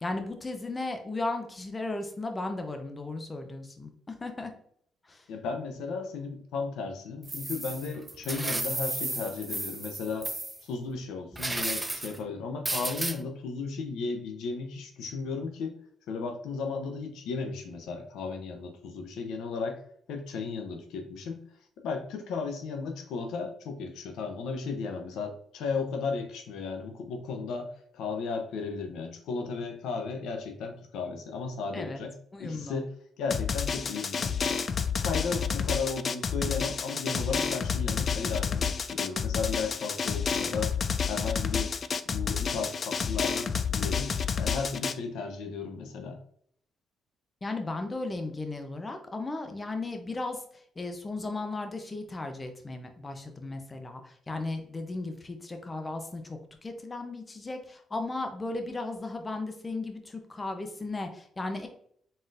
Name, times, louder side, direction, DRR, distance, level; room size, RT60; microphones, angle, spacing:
voice 1, 0.0-4.5 5.1-5.2 31.7-32.0 32.3-32.8 47.4-50.4 50.8-61.7, left 2 dB, 25° left, 5 dB, 0.7 m, -35 dB
voice 2, 5.3-10.3 10.6-15.8 16.1-19.8 20.1-21.4 21.8-32.9 33.2-34.3 35.0-41.8 42.1-46.2, left 4 dB, 85° left, 4 dB, 0.6 m, -35 dB
sound 1, 7.2-10.6 11.3-12.2 12.7-13.2, right 2 dB, 15° right, 0.4 m, -33 dB
Drum, 33.3-44.9, left 6 dB, 45° left, 0.3 m, -30 dB
4.1 x 3.8 x 2.5 m, 0.64 s
cardioid pair, 90°, 0 cm